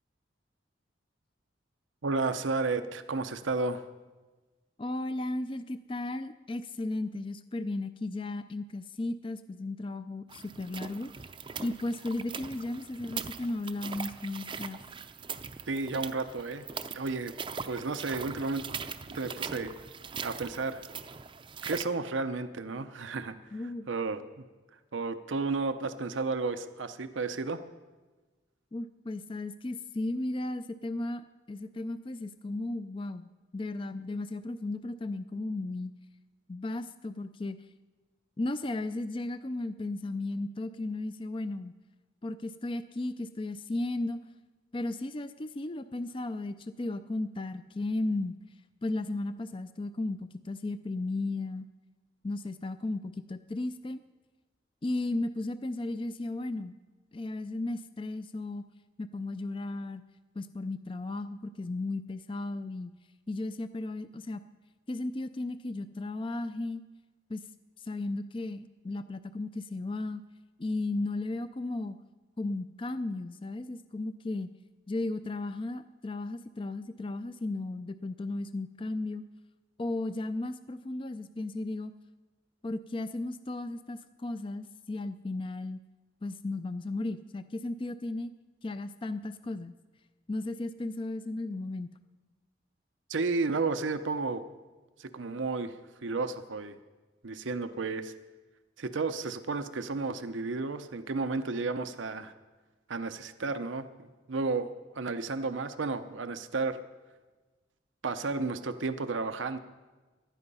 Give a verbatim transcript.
Hola, Zaret, ¿cómo has estado? Hola Ángel, ¿qué tal? Excelente, yo súper bien aquí ya en casita, después de un trabajo súper largo. Y pues feliz de que me llames, hace rato que no hablábamos, ¿cómo estás? Sí, ya un rato, ¿eh? Oye, pues no sé, últimamente me puse a pensar, ¿qué somos realmente, no? Uh, o, o tú no has pensado algo es- así parecido? uh, pues sabes que sí, mira, ese tema, ese tema pues es como, wow, de verdad, demasiado profundo, pero también como muy vasto, porque, no sé, a veces llega como el pensamiento que uno dice, bueno, ¿por qué estoy aquí? ¿Qué estoy haciendo? Pero sí, sabes que sí, lo he pensado. De hecho, te iba a contar que, mm, pues la semana pasada estuve como un poquito así deprimida, no sé, estaba como un poquito triste. Y me puse a pensar y yo decía, bueno, eh, a veces me estreso, me pongo a llorar, pues por mi trabajo, porque es muy pesado. Y, y yo decía, pero, eh, o sea, ¿qué sentido tiene que yo trabaje, pues sabiendo que la plata como que se va y no le veo como, como un cambio, ¿sabes? Es como que yo digo, trabaja, trabajas y trabajas y trabajas y no, de pronto no ves un cambio. O ya más profundo a veces pienso y digo, ¿por qué hacemos todas estas cosas si al final pues nos vamos a morir? O sea, ¿qué sentido tiene que hagas tantas cosas? No sé si has pensado eso en algún momento. Sí, luego así me pongo así como muy filósofo y diciendo, pues, si todos se supone que somos individuos, ¿en qué momento llegamos a, a necesitar, ¿no? Luego, analizando más, bueno, a necesitar pasar nuestro tiempo trabajando.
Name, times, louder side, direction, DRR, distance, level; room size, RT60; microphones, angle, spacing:
voice 1, 2.0-3.8 15.7-17.3 17.7-18.6 19.1-19.7 20.2-20.8 21.7-23.4 23.9-24.3 24.9-27.6 93.1-94.4 95.0-95.7 96.0-96.8 97.2-98.1 98.8-102.3 102.9-106.8 108.0-109.6, right 3 dB, 90° right, 10 dB, 0.7 m, -32 dB
voice 2, 4.8-11.1 11.6-14.8 23.5-23.9 28.7-35.9 36.5-37.6 38.4-41.7 42.2-44.2 44.7-48.4 48.8-51.7 52.2-54.0 54.8-56.8 57.1-58.6 59.0-60.0 60.3-62.9 63.3-64.4 64.9-66.8 67.3-67.4 67.8-70.2 70.6-72.0 72.4-74.5 74.9-79.2 79.8-81.9 82.6-85.8 86.2-88.3 88.6-89.8 90.3-91.9, left 2 dB, 25° left, 12 dB, 0.4 m, -35 dB
sound 1, 10.3-21.8, right 6 dB, 25° right, 0.5 m, -41 dB
18.5 x 12.0 x 5.5 m, 1.3 s
head